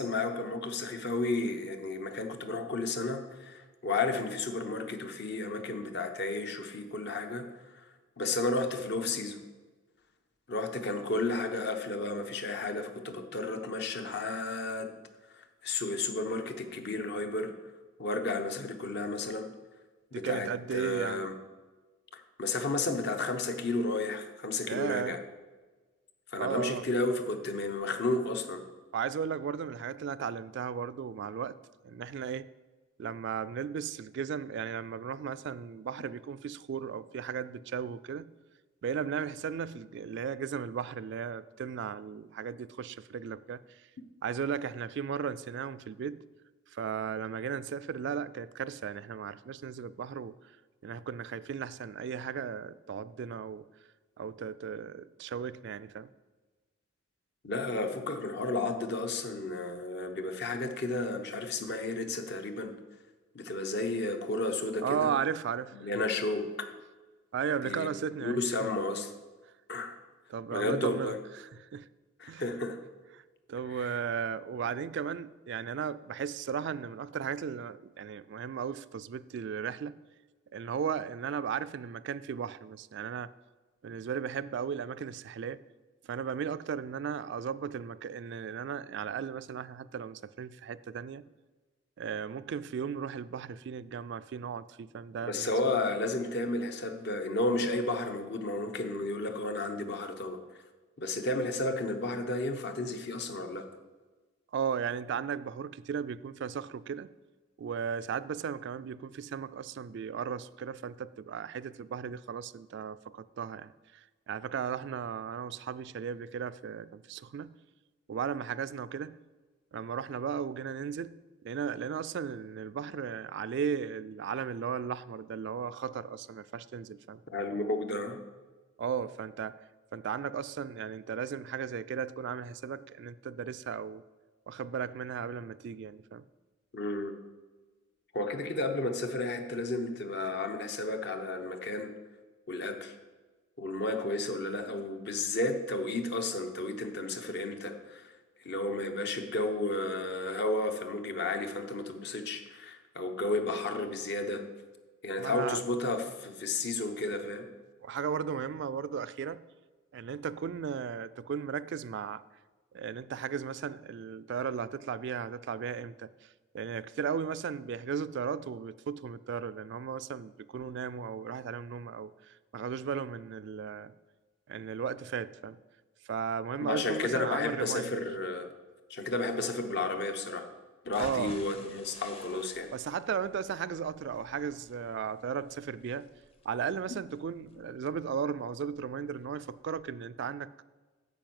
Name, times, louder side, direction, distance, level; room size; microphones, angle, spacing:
voice 1, 0.0-7.9 8.2-9.4 10.5-14.9 15.3-17.5 18.0-19.5 20.1-21.3 22.1-25.2 26.3-28.6 57.4-62.7 63.3-65.1 65.7-66.7 67.6-67.9 68.2-69.1 69.7-70.0 70.5-71.2 72.2-72.8 73.7-73.9 95.2-100.4 101.0-103.7 127.3-128.2 136.7-137.2 138.1-141.9 142.5-142.9 143.6-148.1 148.4-154.5 155.0-157.5 176.7-178.5 178.9-180.5 180.8-182.7, left 2 dB, 55° left, 0.9 m, -32 dB
voice 2, 20.1-21.3 24.7-25.2 26.4-26.8 28.9-31.6 31.8-32.5 33.0-38.2 38.8-43.6 44.2-46.2 46.7-50.4 50.8-53.6 54.2-56.1 64.8-65.8 67.3-68.7 70.3-71.9 72.3-72.5 73.1-73.2 73.5-79.9 80.5-83.3 83.8-85.6 86.1-91.2 92.0-95.5 104.5-107.1 107.6-117.5 118.1-119.2 119.7-127.2 128.8-129.6 129.9-134.0 134.5-136.2 155.2-155.6 157.8-159.4 159.9-162.2 162.7-166.3 166.5-173.9 174.5-175.6 176.1-177.9 181.0-181.4 182.7-186.1 186.5-190.6, right 7 dB, 60° right, 0.3 m, -35 dB
sound 1, 180.9-188.8 189.2-189.3 189.7-189.8, left 2 dB, 30° left, 0.8 m, -52 dB
8.8 x 5.4 x 7.7 m
head